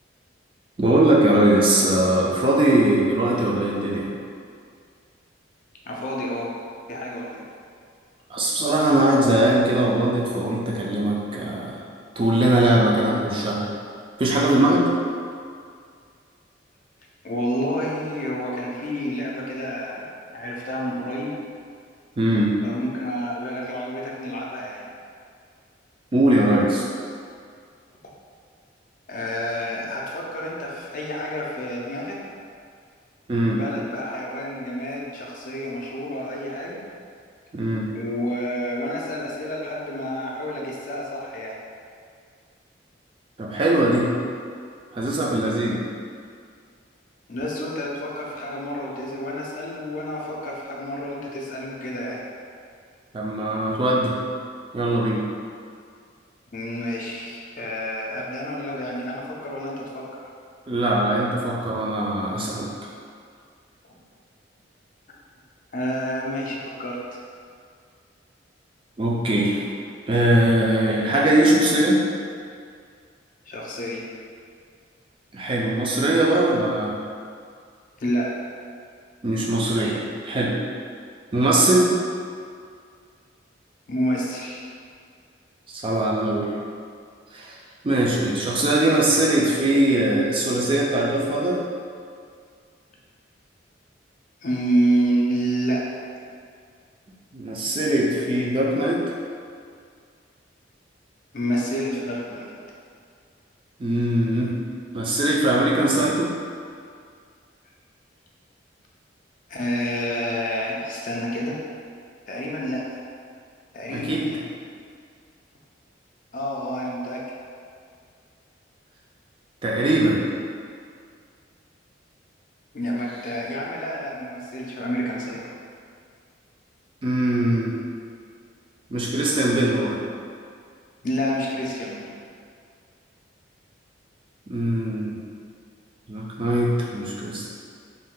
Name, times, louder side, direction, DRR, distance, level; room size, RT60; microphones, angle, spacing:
voice 1, 0.8-4.1 8.3-11.8 12.2-13.7 14.2-14.9 22.2-22.5 26.1-26.8 33.3-33.6 37.5-37.9 43.4-44.1 44.9-45.8 53.1-54.2 54.7-55.3 60.7-62.7 69.0-69.6 70.1-72.0 75.3-76.9 79.2-80.6 81.3-82.0 85.7-86.5 87.3-87.6 87.8-91.6 97.3-99.1 103.8-104.5 104.9-106.3 113.9-114.3 119.6-120.2 127.0-127.8 128.9-130.0 134.5-135.2 136.1-137.5, right 1 dB, 30° right, -3 dB, 0.4 m, -21 dB
voice 2, 5.9-6.5 6.9-7.4 17.2-20.1 20.3-21.3 22.6-24.8 29.1-32.2 33.5-36.8 37.9-41.6 47.3-52.2 56.5-60.2 63.8-64.0 65.7-67.2 73.5-74.0 78.0-78.3 83.9-84.6 94.4-95.9 101.3-102.5 109.5-111.6 112.3-112.8 113.7-114.4 116.3-117.2 122.7-125.4 131.0-132.1, equal, 45° left, -3 dB, 0.4 m, -28 dB
2.6 x 2.3 x 3.6 m, 2.2 s
head